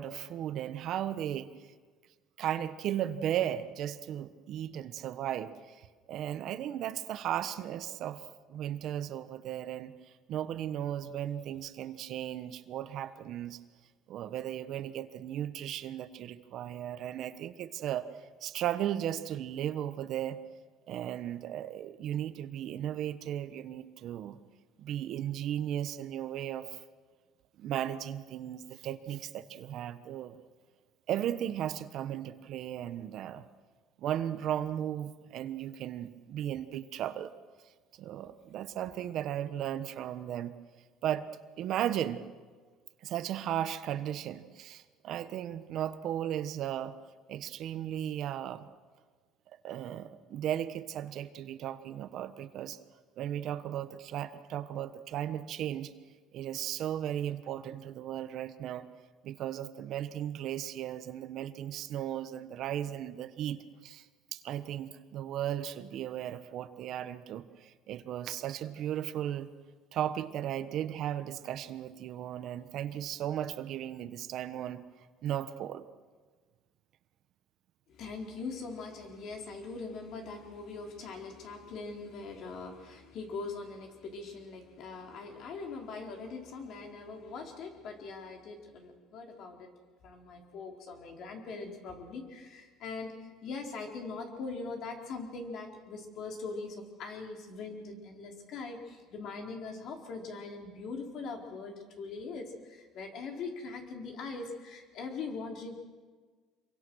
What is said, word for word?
of food and how they kind of kill a bear just to eat and survive. And I think that's the harshness of winters over there. And nobody knows when things can change, what happens, or whether you're going to get the nutrition that you require. And I think it's a struggle just to live over there. And uh, you need to be innovative, you need to be ingenious in your way of managing things, the techniques that you have, the everything has to come into play, and uh, one wrong move and you can be in big trouble. So that's something that I've learned from them. But imagine such a harsh condition. I think North Pole is uh, extremely uh, uh, delicate subject to be talking about, because when we talk about the cli- talk about the climate change, it is so very important to the world right now because of the melting glaciers and the melting snows and the rise in the heat. I think the world should be aware of what they are into. It was such a beautiful topic that I did have a discussion with you on, and thank you so much for giving me this time on North Pole. Thank you so much. And yes, I do remember that movie of Charlie Chaplin where uh, he goes on an expedition. Like uh, I, I remember I read it somewhere. I never watched it, but yeah, I did uh, heard about it from my folks or my grandparents probably. And yes, I think North Pole, you know, that's something that whispers stories of ice, wind, and endless sky, reminding us how fragile and beautiful our world truly is, where every crack in the ice, every wandering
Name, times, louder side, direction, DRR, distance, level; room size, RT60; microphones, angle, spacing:
voice 1, 0.0-1.5 2.4-8.2 8.5-13.6 14.1-18.1 18.4-20.4 20.9-24.4 24.8-26.8 27.6-30.4 31.1-33.4 34.0-37.3 38.0-40.5 41.0-41.3 41.6-42.2 43.0-47.0 47.3-48.7 49.6-52.8 53.2-55.9 56.3-58.8 59.2-64.0 64.3-69.5 69.9-74.8 75.2-75.8, right 11 dB, 55° right, 11 dB, 1.2 m, -36 dB
voice 2, 77.9-89.7 90.0-105.7, left 4 dB, 55° left, 2 dB, 4.4 m, -41 dB
26.5 x 23.0 x 6.4 m, 1.5 s
cardioid pair, 135°, 0 cm